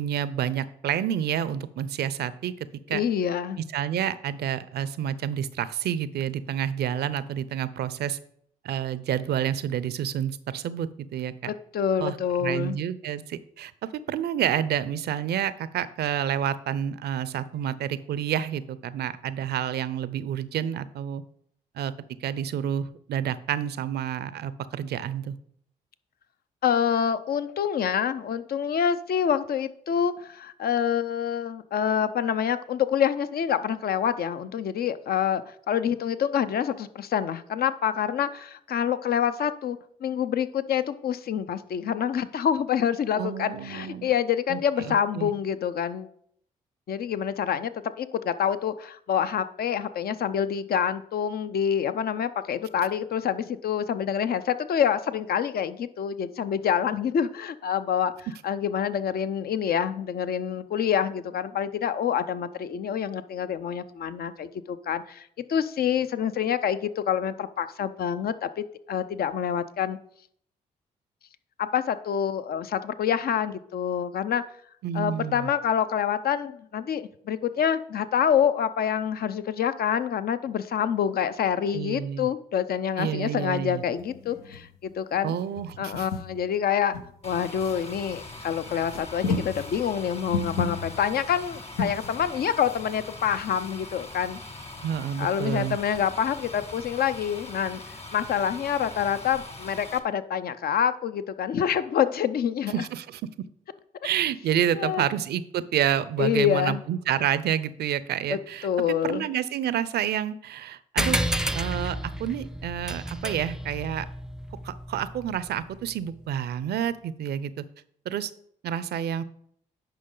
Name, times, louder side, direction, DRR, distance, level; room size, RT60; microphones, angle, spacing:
voice 1, 0.0-2.5 2.9-3.0 3.6-8.2 8.6-11.5 12.0-12.1 12.4-21.2 21.7-21.9 22.2-25.4 43.2-44.1 44.5-45.3 74.8-75.5 81.7-82.3 83.0-83.8 85.2-86.1 94.8-95.8 102.7-103.2 104.0-108.7 109.0-111.2 111.5-114.1 114.6-117.6 118.1-118.3 118.6-119.2, right 10 dB, 60° right, 16 dB, 0.5 m, -29 dB
voice 2, 2.9-3.6 11.5-12.8 26.6-35.4 35.7-46.1 46.9-47.7 48.0-70.0 71.6-74.4 74.9-85.3 85.8-86.9 87.2-94.4 95.2-97.8 98.1-102.7 104.5-105.0 106.2-106.8 108.3-109.3, left 8 dB, 55° left, 12 dB, 0.6 m, -27 dB
sound 1, 84.0-85.2 85.5-86.3 86.9-88.2 88.7-92.2 92.6-93.8, left 4 dB, 90° left, 0.8 m, -34 dB
sound 2, 87.2-100.0, left 2 dB, 35° left, 1.4 m, -42 dB
sound 3, 111.0-115.9, right 1 dB, 5° right, 0.5 m, -31 dB
10.0 x 5.3 x 3.8 m, 0.68 s
hypercardioid pair, 45°, 19 cm